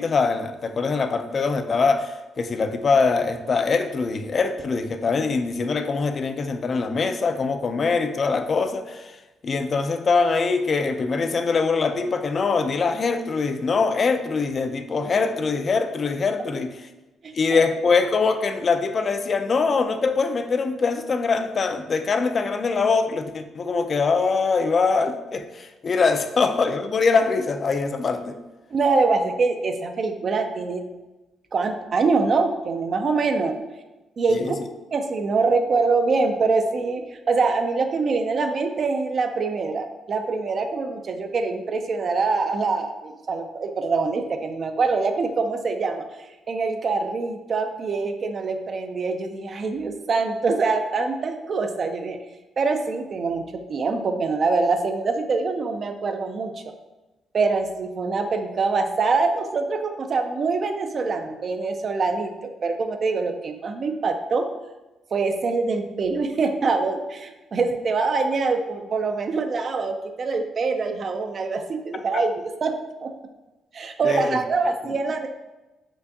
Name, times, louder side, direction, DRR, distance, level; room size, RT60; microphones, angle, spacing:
voice 1, 0.0-9.2 9.4-16.8 17.3-28.4 34.3-34.6 74.0-74.4, left 4 dB, 45° left, 8 dB, 0.3 m, -23 dB
voice 2, 17.2-17.6 28.7-30.8 31.5-33.6 34.2-34.6 34.9-46.0 46.5-52.2 52.6-56.6 57.3-62.3 62.6-64.5 65.1-72.7 73.0-73.1 73.7-75.3, right 4 dB, 45° right, 6 dB, 0.4 m, -24 dB
4.4 x 2.5 x 2.7 m, 1.1 s
cardioid pair, 90°, 0 cm